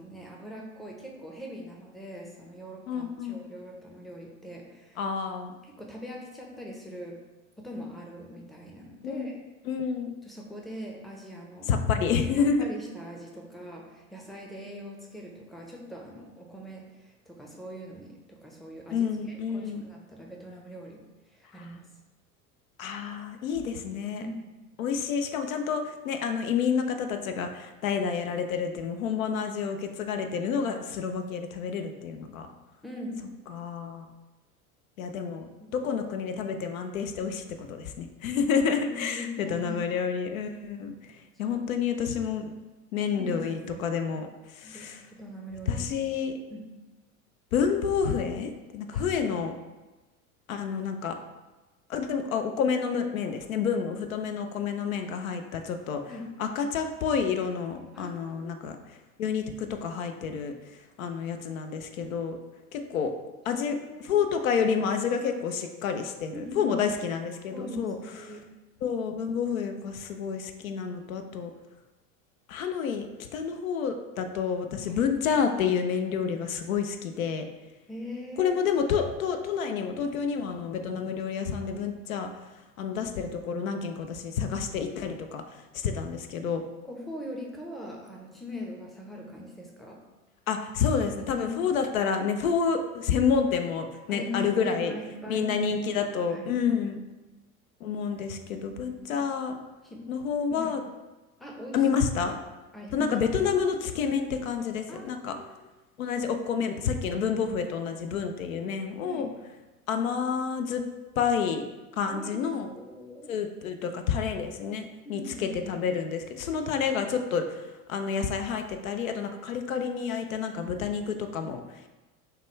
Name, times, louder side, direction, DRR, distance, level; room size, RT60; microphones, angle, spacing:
voice 1, 0.0-5.0 5.8-7.2 7.6-9.3 10.2-11.7 12.1-21.0 21.3-21.9 24.2-24.5 32.8-33.3 35.6-35.7 38.9-39.8 41.4-41.6 43.1-43.8 44.6-45.9 46.5-46.6 48.9-49.0 56.1-56.3 57.9-58.5 63.9-64.2 66.3-66.9 67.5-67.8 68.1-68.4 74.9-75.0 77.9-78.6 86.9-90.0 91.3-91.5 94.1-95.6 96.3-96.8 99.0-99.2 99.8-100.0 100.5-100.7 101.4-101.8 102.7-103.1 104.9-105.6 109.0-109.3 112.1-112.4 112.7-113.3 115.0-115.7, left 1 dB, ahead, 0 dB, 0.6 m, -41 dB
voice 2, 2.9-3.4 5.0-5.6 9.0-9.3 9.6-10.1 11.7-12.7 18.9-19.8 21.5-21.7 22.8-24.2 24.8-32.5 33.5-34.1 35.0-42.4 42.9-45.0 45.7-46.4 47.5-49.5 50.5-51.2 51.9-56.0 56.4-62.4 62.7-63.1 63.4-68.0 68.3-68.4 68.8-71.5 72.5-77.5 78.4-82.3 82.8-86.6 90.5-94.9 95.3-97.0 97.8-99.6 100.1-100.8 101.7-102.4 102.9-105.4 106.0-109.3 109.9-110.8 111.2-111.6 111.9-112.7 113.3-121.9, left 6 dB, 70° left, 6 dB, 0.6 m, -29 dB
6.6 x 2.3 x 3.0 m, 1.1 s
figure-of-eight pair, 80°, 43 cm